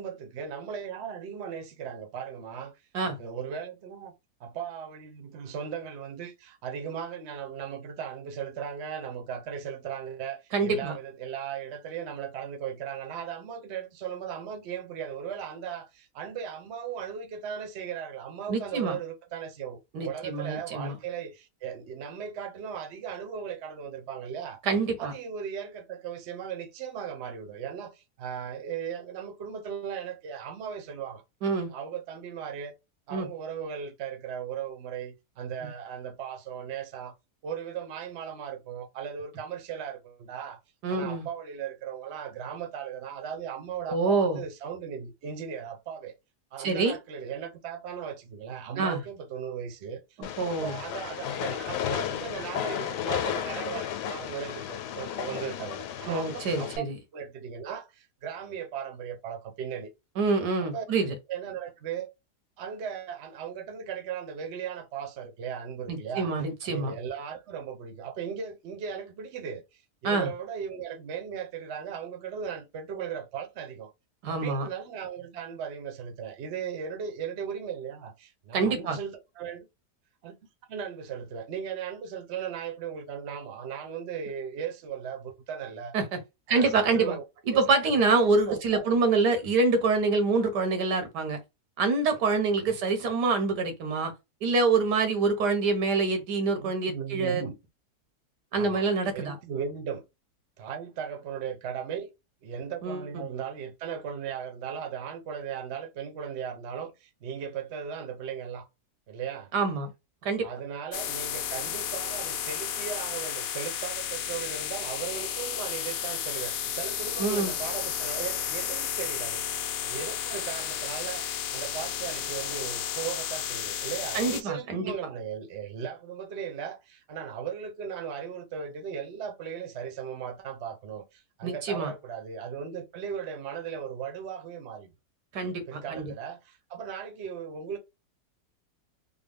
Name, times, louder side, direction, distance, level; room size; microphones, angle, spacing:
voice 1, 0.0-2.7 3.0-4.1 4.4-24.6 25.0-31.2 31.7-32.7 33.1-37.1 37.4-40.6 40.9-46.1 46.5-50.2 50.4-56.7 57.1-59.9 60.6-60.8 61.3-62.1 62.6-66.3 66.6-69.6 70.0-73.9 74.3-79.7 80.2-80.4 80.7-86.0 86.5-86.7 86.9-87.2 87.5-88.0 88.5-88.9 89.4-89.5 92.7-92.8 96.5-97.6 98.5-98.9 99.1-100.0 100.6-102.1 102.4-108.7 109.1-109.5 110.4-121.2 121.5-134.9 135.7-137.8, right 7 dB, 55° right, 0.8 m, -37 dB
voice 2, 10.5-10.9 18.5-19.0 19.9-21.0 24.7-25.1 31.4-31.7 33.1-33.3 40.8-41.3 43.9-44.4 46.6-46.9 48.8-49.0 50.2-50.7 56.1-57.0 60.2-61.1 65.9-66.9 70.0-70.3 74.2-74.7 78.5-79.0 85.9-86.2 86.5-87.2 87.5-91.4 91.8-94.1 94.4-97.4 98.5-99.4 102.8-103.2 109.5-109.9 110.2-110.5 117.2-117.5 124.1-124.8 131.4-131.9 135.3-136.0, right 3 dB, 90° right, 1.5 m, -26 dB
Train, 50.2-56.8, left 10 dB, 90° left, 1.2 m, -33 dB
sound 1, 110.9-124.4, left 9 dB, 70° left, 1.0 m, -33 dB
3.5 x 2.1 x 3.4 m
omnidirectional pair, 1.7 m